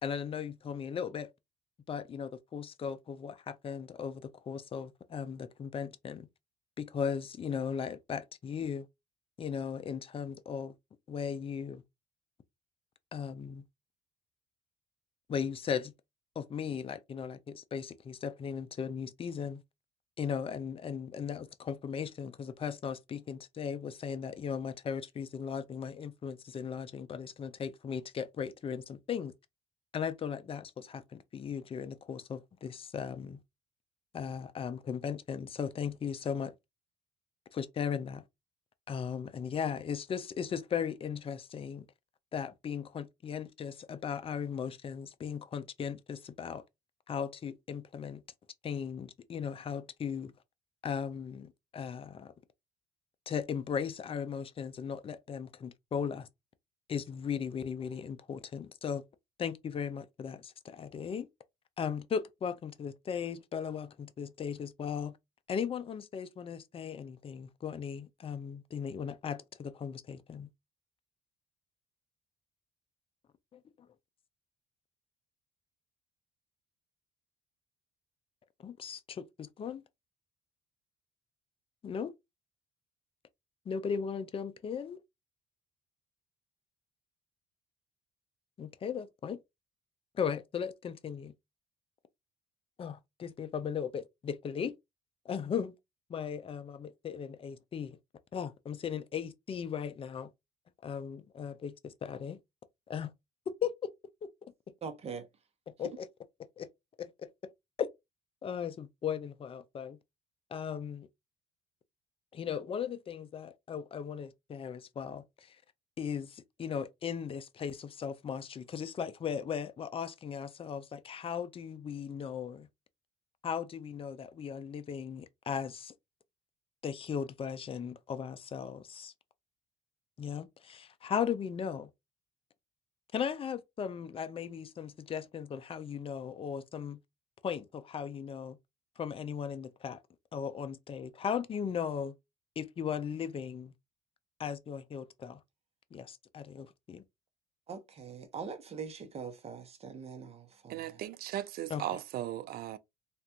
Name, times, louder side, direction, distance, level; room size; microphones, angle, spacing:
voice 1, 0.0-1.3 1.9-6.3 6.8-8.9 9.4-10.7 11.1-11.8 13.1-13.6 15.3-15.9 16.4-19.6 20.2-29.3 29.9-33.4 34.1-36.5 37.5-38.2 38.9-41.8 42.3-46.6 47.1-48.2 48.6-50.3 50.8-52.3 53.3-56.3 56.9-59.0 59.4-61.3 61.8-65.2 65.5-70.5 73.5-73.6 78.6-79.8 81.8-82.1 83.7-85.0 88.6-89.4 90.1-91.3 92.8-94.7 95.2-95.7 96.1-98.0 98.3-100.3 100.8-102.4 102.9-103.1 103.5-103.9 105.7-106.1 106.6-106.7 107.0-107.5 107.8-107.9 108.4-110.0 110.5-111.1 112.3-115.6 116.0-122.7 123.4-125.9 126.8-129.1 130.2-131.9 133.1-137.0 137.4-138.6 139.0-140.0 140.3-142.2 142.6-143.7 144.4-145.4 145.9-147.0 151.7-151.8, left 7 dB, 35° left, 0.5 m, -37 dB
voice 2, 104.8-105.3 147.7-151.0, right 5 dB, 35° right, 0.9 m, -43 dB
voice 3, 150.7-152.8, right 12 dB, 65° right, 0.4 m, -37 dB
3.3 x 2.5 x 2.8 m
cardioid pair, 110°, 17 cm